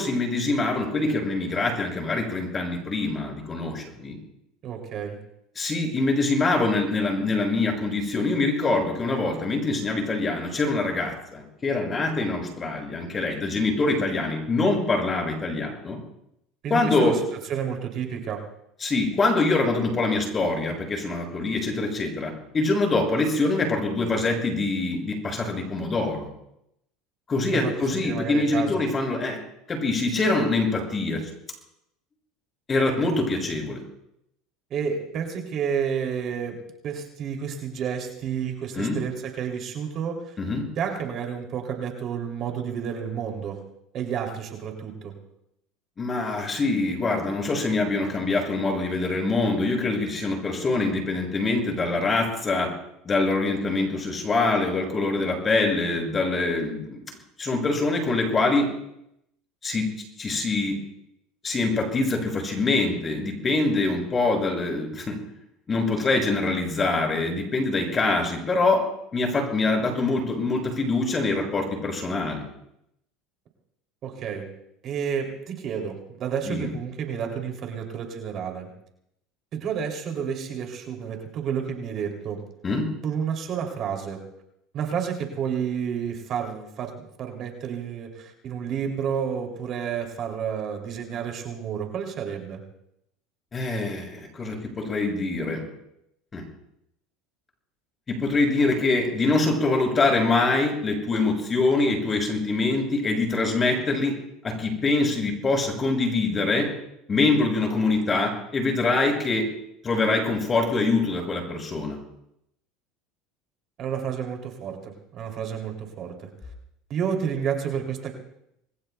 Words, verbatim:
si immedesimavano, quelli che erano emigrati anche magari trenta anni prima di conoscermi, Okay. si immedesimavano nel nella nella mia condizione. Io mi ricordo che una volta, mentre insegnavo italiano, c'era una ragazza che era nata in Australia, anche lei, da genitori italiani, non parlava italiano. Quindi questa è una Quando situazione molto tipica. sì, quando io raccontato un po' la mia storia, perché sono nato lì, eccetera, eccetera, il giorno dopo a lezione mi ha portato due vasetti di di passata di pomodoro. Così è Quello sì, così, perché i magari a miei genitori casa. fanno eh, capisci? C'era un'empatia, c era molto piacevole. E pensi che questi questi gesti, questa Mh. esperienza che hai vissuto, Mh-mh. ti ha anche magari un po' cambiato il modo di vedere il mondo e gli altri soprattutto? Ma sì, guarda, non so se mi abbiano cambiato il modo di vedere il mondo. Io credo che ci siano persone, indipendentemente dalla razza, dall'orientamento sessuale o dal colore della pelle, dalle... ci sono persone con le quali si, ci si, si empatizza più facilmente. Dipende un po' dal... non potrei generalizzare, dipende dai casi, però mi ha, fatto- mi ha dato molto- molta fiducia nei rapporti personali. Okay. E ti chiedo, da adesso che Dimmi. comunque mi hai dato un'infarinatura generale, se tu adesso dovessi riassumere tutto quello che mi hai detto Mm? con una sola frase, una frase che puoi far, far- far mettere in, in un libro oppure far eh, disegnare su un muro, quale sarebbe? Eh, cosa ti potrei dire? Mm. Ti potrei dire che di non sottovalutare mai le tue emozioni e i tuoi sentimenti e di trasmetterli a chi pensi li possa condividere, membro di una comunità, e vedrai che troverai conforto e aiuto da quella persona. È una frase molto forte, è una frase molto forte. Io ti ringrazio per questa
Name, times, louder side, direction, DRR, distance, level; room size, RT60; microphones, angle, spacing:
voice 1, 0.0-4.2 5.6-16.0 16.7-17.2 18.8-26.3 27.3-29.4 29.7-31.2 32.7-33.8 38.7-39.0 40.4-40.7 46.0-52.7 53.0-57.0 57.4-58.7 59.6-59.9 60.2-60.7 61.4-65.2 65.7-68.8 69.1-72.4 76.5-76.7 82.6-82.9 93.5-95.6 96.3-96.4 98.1-104.2 104.4-106.7 107.1-109.5 109.8-112.0, left 3 dB, 25° left, 1 dB, 6.3 m, -24 dB
voice 2, 4.6-5.2 16.6-17.1 17.5-18.4 27.5-27.7 28.0-28.8 33.4-33.6 34.7-36.6 36.8-40.3 40.8-43.6 43.9-45.1 74.0-74.5 74.8-78.7 79.5-82.4 83.0-84.2 84.7-92.6 113.8-116.1 116.9-118.1, right 7 dB, 45° right, 2 dB, 3.0 m, -30 dB
27.5 x 21.0 x 2.3 m, 0.78 s
supercardioid pair, 125°, 0 cm